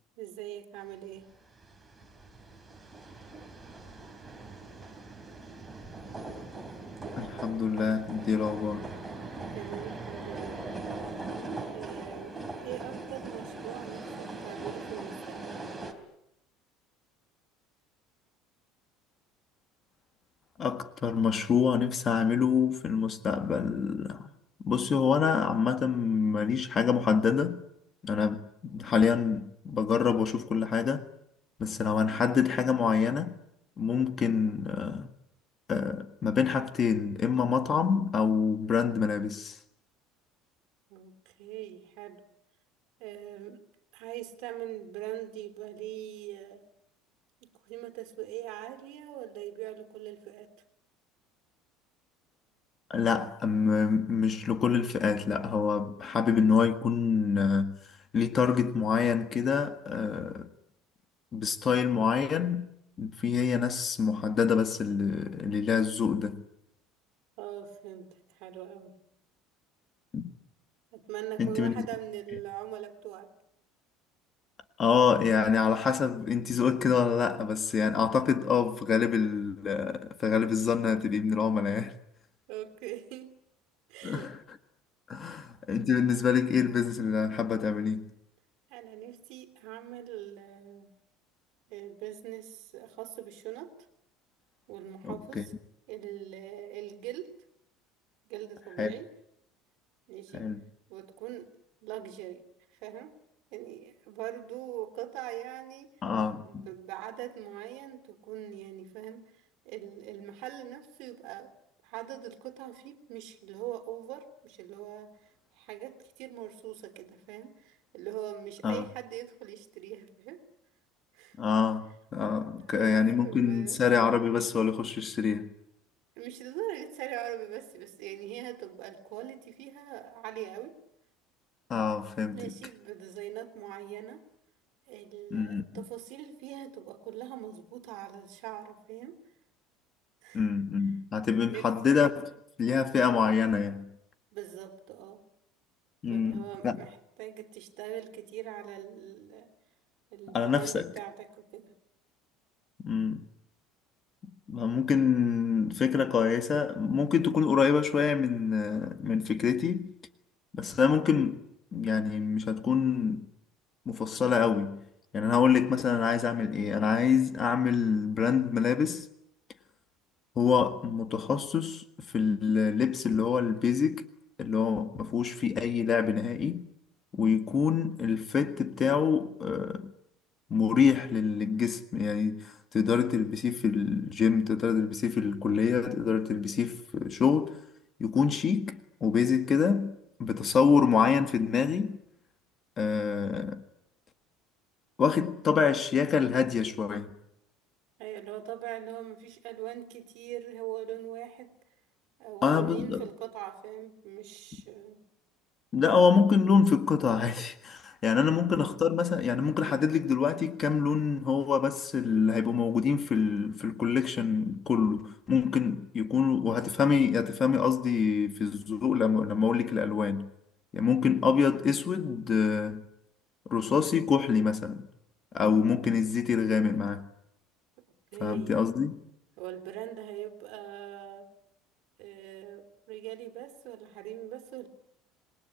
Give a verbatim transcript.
ازيك عامل ايه؟ الحمد لله. دي الأخبار. جميل الحمد لله. آم، ايه اكتر مشروع نفسك تعمله في المستقبل؟ أكتر مشروع نفسي أعمله في المستقبل، بصي هو أنا عامة ماليش حاجة محددة. أنا حاليا بجرب وأشوف كل حاجة، بس لو هنحدد حاجة معينة ممكن آه، ما بين حاجتين، إما مطعم أو براند ملابس. اوكي حلو. آم، عايز تعمل براند يبقى ليه آه، قيمة تسويقية عالية ولا يبيع لكل الفئات؟ لا، م- مش لكل الفئات. لا، هو حابب إن هو يكون آه، ليه تارجت معين كده، آه، بستايل معين. في هي ناس محددة بس اللي, اللي لها الذوق ده. اه فهمتك، حلو اوي. اتمنى اكون انت واحدة بالنسبة، من العملاء بتوعك. اه يعني على حسب انت ذوقك كده ولا لا، بس يعني اعتقد اه في غالب ال... في غالب الظن هتبقي من العملاء يعني. اوكي. انت بالنسبة لك ايه البيزنس اللي حابة تعمليه؟ انا نفسي اعمل بيزنس خاص بالشنط اوكي. والمحافظ، ال- الجلد، جلد حلو. طبيعي. ماشي. حلو. وتكون luxury، فاهم؟ يعني برضو قطع يعني اه. ب- بعدد معين تكون يعني فاهم. ال- المحل نفسه يبقى عدد القطع فيه مش اللي هو اوفر، مش اللي هو حاجات كتير مرصوصة كده، فاهم؟ اللي هو مش اي اه. حد يدخل يشتريها، فاهم؟ اه. اه ك- يعني ممكن و- ساري عربي بس هو اللي يخش يشتريها. مش لدرجة سعر عربي بس بس يعني هي هتبقى الكواليتي فيها عالية قوي. اه ماشي، فهمتك. بديزاينات معينة. ال- أمم. التفاصيل فيها تبقى كلها مظبوطة على الشعر، فاهم؟ أمم. هتبقي نفسي. محددة ليها فئة معينة يعني. بالظبط اه. اللي مم. هو لا، محتاج تشتغل كتير على ال- على البراند نفسك. بتاعتك وكده. مم. ممكن فكرة كويسة، ممكن تكون قريبة شوية من من فكرتي، بس أنا ممكن يعني مش هتكون مفصلة قوي. يعني أنا هقول لك مثلا أنا عايز أعمل إيه. أنا عايز أعمل براند ملابس هو متخصص في اللبس اللي هو البيزك، اللي هو مفهوش فيه أي لعب نهائي، ويكون الفت بتاعه آه، مريح للجسم يعني. تقدري تلبسيه في الجيم، تقدري تلبسيه في الكلية، تقدري تلبسيه في شغل. يكون شيك وبيزك كده بتصور معين في دماغي، آه واخد طبع الشياكة الهادية شوية. ايوه، اللي هو طبع اللي هو مفيش الوان كتير، هو لون واحد او اه لونين في بالظبط. القطعة، فاهم؟ مش لا، هو ممكن لون في القطع عادي. يعني انا ممكن اختار مثلا، يعني ممكن احدد لك دلوقتي كام لون هو بس اللي هيبقوا موجودين في ال في الكوليكشن كله. ممكن يكونوا، وهتفهمي هتفهمي قصدي في الذوق لما لما اقول لك الالوان. يعني ممكن ابيض اسود آه، رصاصي كحلي مثلا، او ممكن الزيتي الغامق معاه. فهمتي اوكي. قصدي؟ هو البراند هيبقى آه، رجالي بس ولا حريمي بس ولا؟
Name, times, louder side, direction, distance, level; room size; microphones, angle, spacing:
voice 1, 0.2-1.3 9.5-10.8 11.7-15.6 40.9-42.3 43.0-43.6 43.9-46.7 47.4-50.5 67.4-69.0 70.9-73.3 82.5-83.3 83.9-84.3 85.3-85.4 88.7-91.0 91.7-93.7 94.7-95.5 95.9-97.4 98.3-99.1 100.1-100.5 100.9-101.5 101.8-102.4 102.8-103.2 103.5-105.9 106.4-109.3 109.6-111.5 111.8-115.2 115.5-120.4 121.1-121.4 122.6-123.8 126.2-130.8 132.3-134.2 134.9-139.2 140.2-140.4 141.4-141.7 144.3-145.3 146.1-149.5 150.1-151.7 198.0-201.5 202.2-205.1 208.2-208.4 227.8-227.9 228.1-228.6 229.4-231.3 232.0-234.7, right 13 dB, 60° right, 3.1 m, -42 dB
sound 1, 1.6-15.9, right 3 dB, 10° right, 3.4 m, -41 dB
voice 2, 7.2-8.9 20.6-24.3 24.6-27.6 28.0-31.0 31.6-33.4 33.8-35.1 35.7-39.6 52.9-57.8 58.1-60.5 61.3-62.7 63.0-66.4 70.1-70.3 71.4-71.9 74.8-81.9 84.0-84.6 85.1-88.1 95.0-95.4 98.8-99.0 100.3-100.6 106.0-106.7 118.6-118.8 121.4-125.5 131.7-132.5 135.3-135.8 140.3-142.3 142.6-144.0 146.0-146.8 150.3-150.9 152.8-153.3 154.5-159.9 160.5-161.4 161.7-163.3 163.8-164.9 165.1-169.1 170.3-174.0 174.4-176.7 177.1-179.9 180.5-187.6 188.0-192.0 192.8-193.6 195.0-197.1 202.4-203.1 205.7-220.3 220.7-222.8 223.4-224.9 225.3-227.1 228.2-228.9, left 6 dB, 25° left, 1.7 m, -26 dB
27.5 x 21.0 x 9.8 m
cardioid pair, 170°, 0 cm